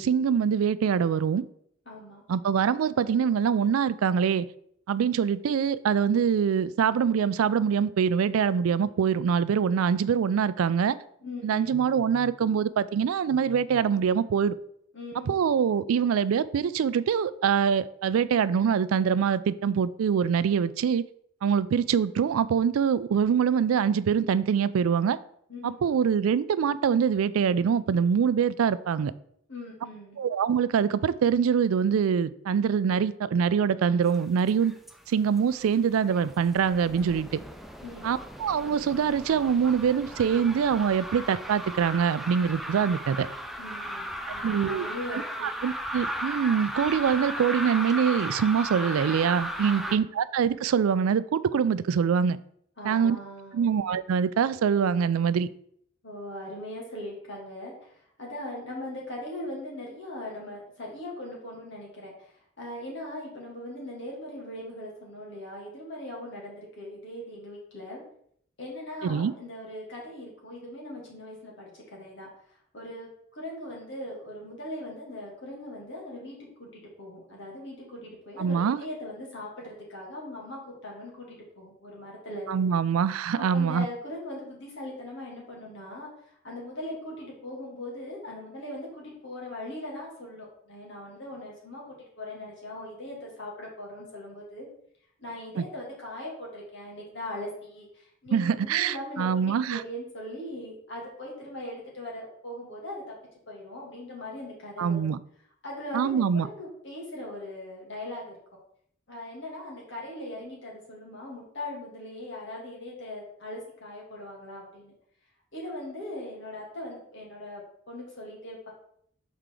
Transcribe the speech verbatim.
சிங்கம் வந்து வேட்டையாட வரும். ஆமா. அப்ப வரும்போது பார்த்தீங்கன்னா, இவங்கலாம் ஒண்ணா இருக்காங்களே! அப்படின்னு சொல்லிட்டு அத வந்து சாப்பிட முடியாம சாப்பிட முடியாம போயிரும். வேட்டையாட முடியாம போயிரும். நாலு பேர் ஒண்ணா அஞ்சு பேர் ஒண்ணா இருக்காங்க. ம். இந்த அஞ்சு மாடும் ஒண்ணா இருக்கும்போது பார்த்தீங்கன்னா, அந்த மாதிரி வேட்டையாட முடியாம போயிடும். ம். அப்போ இவங்கள எப்படியாவது பிரிச்சு விட்டுட்டு, அ வேட்டையாடணும்னு அது தந்திரமா திட்டம் போட்டு ஒரு நரிய வச்சு, அவங்கள பிரிச்சு விட்டுரும். அப்போ வந்து இவங்களும் வந்து அஞ்சு பேரும் தனித்தனியா போயிருவாங்க. ம். அப்போ ஒரு ரெண்டு மாட்ட வந்து அது வேட்டையாடிரும். அப்ப அந்த மூணு பேர் தான் இருப்பாங்க. ம். ம். அவங்களுக்கு அதுக்கப்புறம் தெரிஞ்சிரும் இது வந்து தந்திர நரி த- நரியோட தந்திரம். நரியும் சிங்கமும் சேர்ந்து தான் இத பண்றாங்க அப்படின்னு சொல்லிட்டு. அப்போ அவங்க சுதாரிச்சு அவங்க மூணு பேரும் சேர்ந்து அவங்க எப்படி தற்காத்துக்கிறாங்க அப்படிங்கிறது தான் அந்த கதை. ம். ம். "கோடி வாழ்ந்தால் கோடி நன்மைன்னு" சும்மா சொல்லல இல்லையா? எங் எங்க தாத்தா எதுக்கு சொல்லுவாங்கன்னா, அது கூட்டு குடும்பத்துக்கு சொல்லுவாங்க. ஆ. நாங்க வந்து குடும்பமா வாழ்ந்தோம். அதுக்காக சொல்லுவாங்க அந்த மாதிரி. ஓ! அருமையா சொல்லியிருக்காங்க. அதான் நம்ம அந்த கதைகள் வந்து நெறையா நம்ம சரியா கொண்டு போணும்னு நெனைக்கிறேன். அ ஏன்னா, இப்ப நம்ம வந்து இந்த நேர்மறை விளைவுகள சொன்னோம் இல்லையா? எதிர்மறையாவும் நடந்திருக்கு. இதே இது எங்க வீட்ல. என்னன்னா, சரி. இந்த ஒரு கதை இருக்கும். இதுவுமே நம்ம சின்ன வயசுல படிச்ச கதை தான். ஒரு குரங்கு வந்து ஒரு முதலை வந்து அந்த குரங்க வந்து அதோட வீட்டுக்கு கூட்டிட்டு போகும். அதாவது வீட்டுக்கு கூட்டிட்டு போய் அதோட ஆமா. இதயத்த வந்து சாப்பிடுறதுக்காக அவங்க அம்மா கூப்பிட்டாங்கன்னு கூட்டிட்டு போகும், ஒரு மரத்துலருந்து. ஆமாமா. அப்ப அந்த ஆமா. குரங்கு வந்து புத்திசாலித்தனமா என்ன பண்ணும்னா, அந்த முதலைய கூட்டிட்டு போகும்போது, அந்த முதலைய வந்து கூட்டிட்டு போற வழியில தான் சொல்லும். "நான் நான் வந்து உன்ன சும்மா கூட்டிட்டு போறேன்னு நெனச்சியா? உன் இதயத்த சாப்பிட போறோம்ன்னு" சொல்லும்போது, "நான் என் இதயத்த வந்து காய போட்டுருக்கேன். இன்னைக்கு தான் அலசி, நீ இதயம் இல்லாம என்ன ஆமா. கூட்டிட்டு போறியேன்னு" சொல்லி, அது போய் திரும்ப எடுத்துட்டு வர போகும்போது, அது தப்பிச்சு போயிரும். அப்படின்ற மாரி அந்த கதை வரும். ஆமா. அதுல வந்து இந்த ஆமாமா. குரங்கு பேசுற ஒரு டயலாக் இருக்கும். அ என்னன்னா, அந்த கரையில இறங்கிட்டு அது சொல்லுமா, "முட்டாள் முதலையே யாராவது இதயத்த அலசி காய போடுவாங்களா?" அப்படின்னு. இத வந்து என்னோட அத்தை வந்து என்னோட பொண்ணுக்கு சொல்லிட்டே இருப்பா.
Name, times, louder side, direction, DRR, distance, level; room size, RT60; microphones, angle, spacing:
voice 1, 0.0-1.5 2.3-4.5 4.9-11.0 11.4-14.6 15.3-21.0 21.4-25.2 25.6-29.1 30.2-34.7 35.1-37.4 38.0-43.3 44.3-44.9 45.4-52.4 52.8-53.2 53.5-55.5 69.0-69.3 78.4-78.8 82.5-83.9 95.6-95.7 98.3-99.8 104.8-105.2 105.9-106.5, right 7 dB, 85° right, 16 dB, 0.3 m, -24 dB
voice 2, 1.9-2.2 11.2-11.7 14.9-15.4 25.5-26.0 29.5-30.2 37.8-38.1 43.6-45.2 49.7-49.9 52.8-53.7 56.0-68.0 68.6-72.3 72.7-82.7 83.4-94.7 95.2-103.1 103.5-105.1 105.6-108.2 109.1-114.9 115.5-117.6 117.9-118.7, left 1 dB, 60° left, -2 dB, 2.3 m, -40 dB
sound 1, 34.1-35.0 35.3-50.0, equal, ahead, 0.4 m, -36 dB
6.5 x 4.5 x 3.7 m, 0.68 s
head